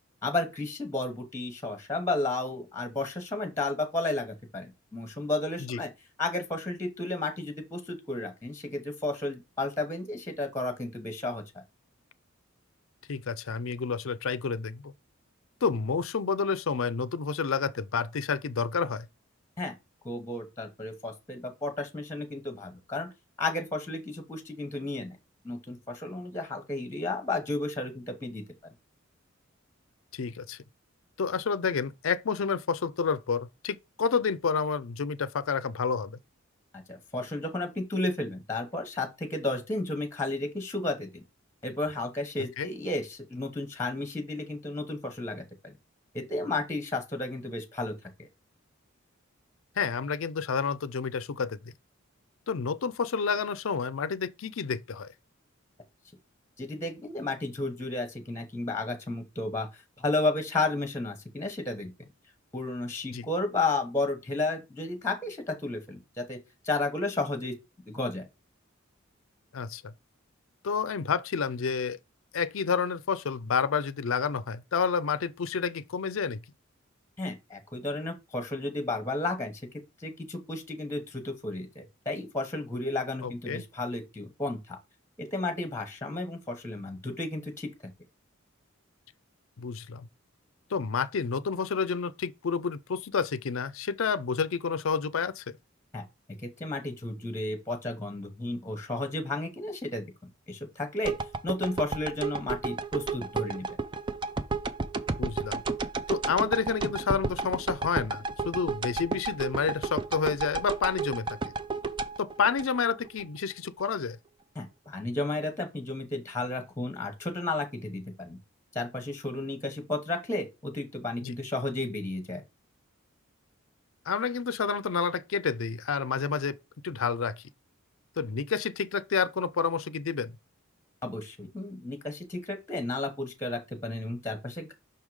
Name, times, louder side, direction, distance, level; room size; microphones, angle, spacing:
voice 1, 0.2-5.9 6.2-11.6 19.6-19.7 20.0-23.1 23.4-25.2 25.4-28.4 36.7-41.2 41.6-45.7 46.1-48.3 56.6-59.7 60.0-61.9 62.5-66.4 66.6-67.5 67.8-68.3 77.2-79.6 80.0-84.8 85.2-87.7 95.9-96.0 96.4-100.1 100.5-101.1 101.4-103.7 114.5-118.4 118.7-122.4 131.0-134.7, left 2 dB, 15° left, 1.0 m, -32 dB
voice 2, 13.1-14.9 15.6-19.1 30.1-30.6 31.2-36.2 42.6-42.7 49.8-51.6 52.5-55.1 63.1-63.2 69.5-69.9 70.6-72.0 72.3-76.4 83.2-83.6 89.6-90.1 90.7-95.4 105.2-105.6 106.1-111.3 112.2-114.2 121.2-121.3 124.1-126.5 126.8-127.4 128.2-130.3, left 5 dB, 75° left, 0.5 m, -29 dB
sound 1, 101.0-113.2 113.7-113.8, right 4 dB, 25° right, 0.4 m, -32 dB
5.7 x 3.7 x 4.8 m
head